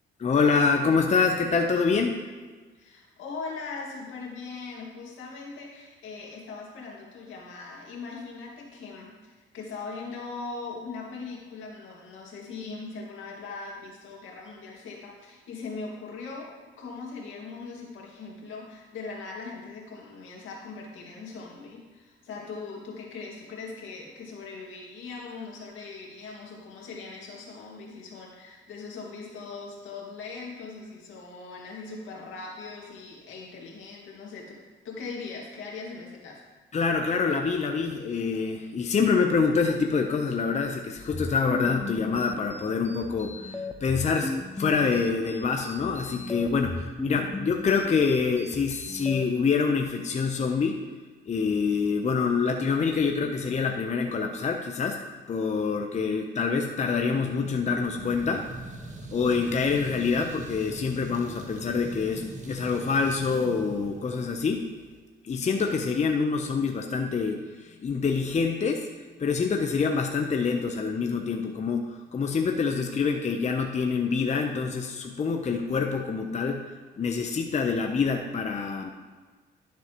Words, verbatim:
Hola, ¿cómo estás? ¿Qué tal? ¿Todo bien? Hola, súper bien. Justamente eh, estaba esperando tu llamada. Imagínate que, que estaba viendo una película, no, no sé si, si alguna vez la has visto, Guerra Mundial Z, y se me ocurrió cómo sería el mundo si, por ejemplo, de la nada la gente se comienza a convertir en zombie. O sea, ¿tú, tú qué crees? ¿Tú crees que, que sobreviviríamos, no sobreviviríamos? ¿O cómo serían esos zombies? Si son de esos zombies todos, todos lentos y si son así súper rápidos y, e inteligentes, no sé, ¿tú, tú qué dirías? ¿Qué harías en ese caso? Claro, claro, la vi, la vi. Eh, y siempre me pregunté ese tipo de cosas, la verdad. Así que justo estaba guardando tu llamada para poder un poco pensar fuera de- del vaso, ¿no? Así que, bueno, mira, yo creo que si, si hubiera una infección zombie, eh, bueno, Latinoamérica yo creo que sería la primera en colapsar, quizás, porque tal vez tardaríamos mucho en darnos cuenta o en caer en realidad, porque siempre vamos a pensar de que es, es algo falso o cosas así. Y siento que serían unos zombies bastante inteligentes, pero siento que serían bastante lentos al mismo tiempo, como, como siempre te los describen que ya no tienen vida, entonces supongo que el cuerpo como tal necesita de la vida para,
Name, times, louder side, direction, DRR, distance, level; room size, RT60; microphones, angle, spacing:
voice 1, 0.2-2.2 36.7-50.8 51.2-58.4 59.1-64.7 65.2-68.9 69.2-76.7 77.0-78.9, left 5 dB, 35° left, 3 dB, 0.8 m, -26 dB
voice 2, 2.8-16.5 16.8-34.6 34.8-36.4, left 4 dB, 80° left, -2 dB, 2.1 m, -40 dB
sound 1, 41.0-49.2, left 2 dB, 10° left, 0.5 m, -37 dB
sound 2, 57.0-65.0, right 2 dB, 40° right, 1.3 m, -42 dB
11.5 x 7.0 x 3.0 m, 1.4 s
cardioid pair, 90°, 20 cm